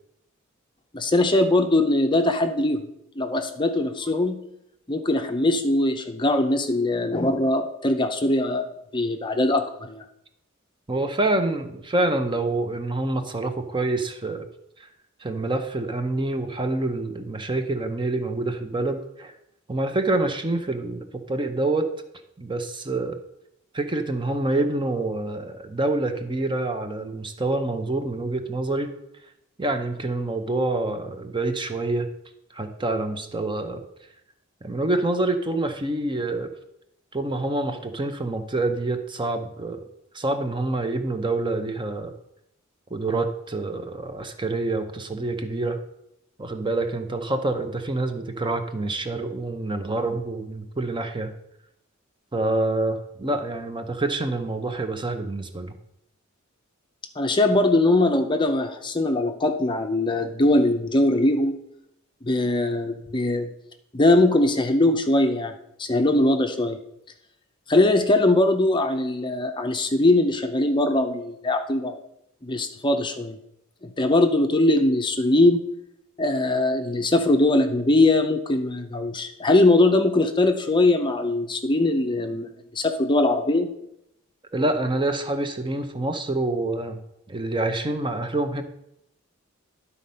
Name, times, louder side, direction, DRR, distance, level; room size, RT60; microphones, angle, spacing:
voice 1, 0.9-2.8 3.2-4.4 4.9-10.0 57.2-61.6 62.2-63.5 63.9-65.5 65.8-66.8 67.7-72.0 72.4-73.4 73.8-75.6 76.2-83.7, left 2 dB, 25° left, 6 dB, 0.6 m, -21 dB
voice 2, 10.9-14.5 14.8-14.9 15.2-19.3 19.7-21.9 22.4-23.2 23.7-28.9 29.6-32.1 32.5-33.8 34.6-36.5 37.1-39.8 40.1-42.1 42.9-45.8 46.4-51.3 52.3-55.7 84.5-87.0 87.3-88.6, right 2 dB, 25° right, 7 dB, 0.7 m, -26 dB
11.0 x 4.2 x 5.5 m, 0.81 s
head